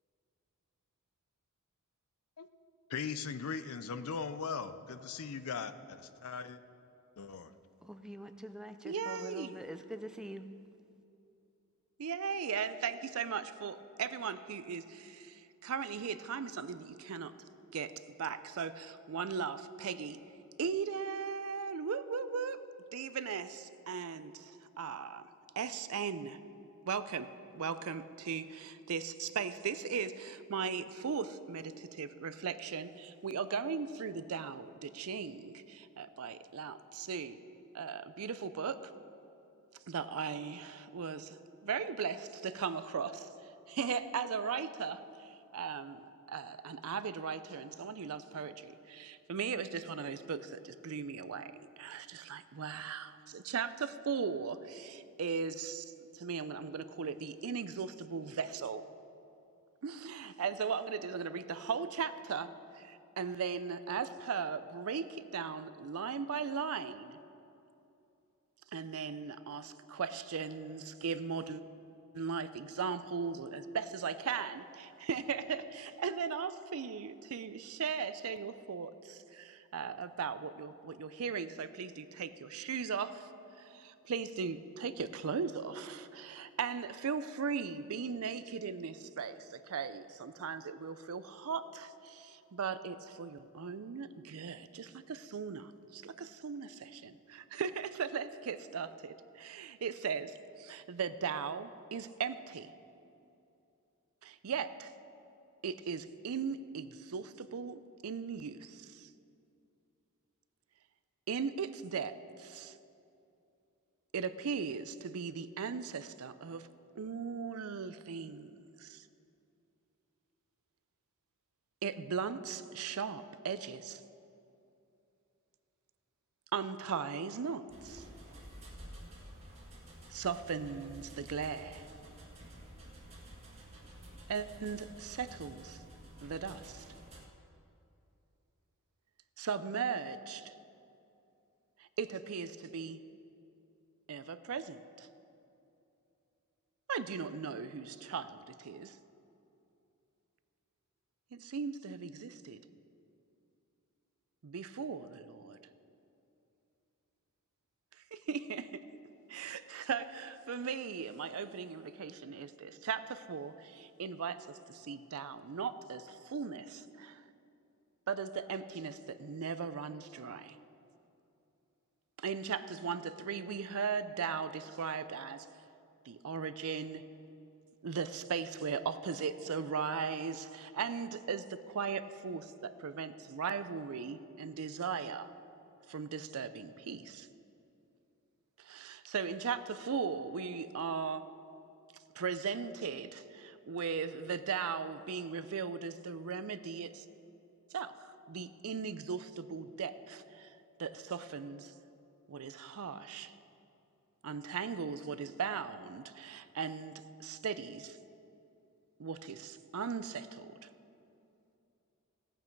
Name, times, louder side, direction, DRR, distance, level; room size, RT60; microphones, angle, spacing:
voice 1, 2.9-6.6 7.2-7.5, left 5 dB, 80° left, 12 dB, 0.5 m, -39 dB
voice 2, 7.8-10.5, equal, 5° right, 9 dB, 0.4 m, -45 dB
voice 3, 8.8-9.6 12.0-17.3 17.7-17.9 18.2-20.2 20.6-22.6 22.9-25.3 25.6-26.4 26.9-27.3 27.5-37.4 37.7-38.8 39.9-41.4 41.6-43.3 43.7-45.0 45.5-51.5 51.8-58.8 59.8-62.5 62.8-67.2 68.7-71.6 72.1-83.3 83.7-102.7 104.2-104.9 105.6-109.1 111.3-112.7 114.1-116.6 117.0-118.5 118.8-119.0 121.8-124.0 126.5-128.0 130.1-131.8 134.3-135.8 136.2-136.8 139.4-140.5 142.0-143.0 144.1-145.1 146.9-149.0 151.3-152.6 154.4-155.6 158.1-158.8 159.3-167.2 168.1-170.6 172.2-175.5 176.1-177.0 177.8-185.3 185.9-187.3 188.6-191.2 192.2-197.0 197.7-197.9 198.3-200.5 200.8-201.7 202.3-203.3 204.2-208.0 209.0-210.5, right 6 dB, 80° right, 13 dB, 0.5 m, -38 dB
sound 1, 127.7-137.2, equal, 30° right, 1.7 m, -52 dB
17.0 x 8.9 x 4.6 m, 2.7 s
head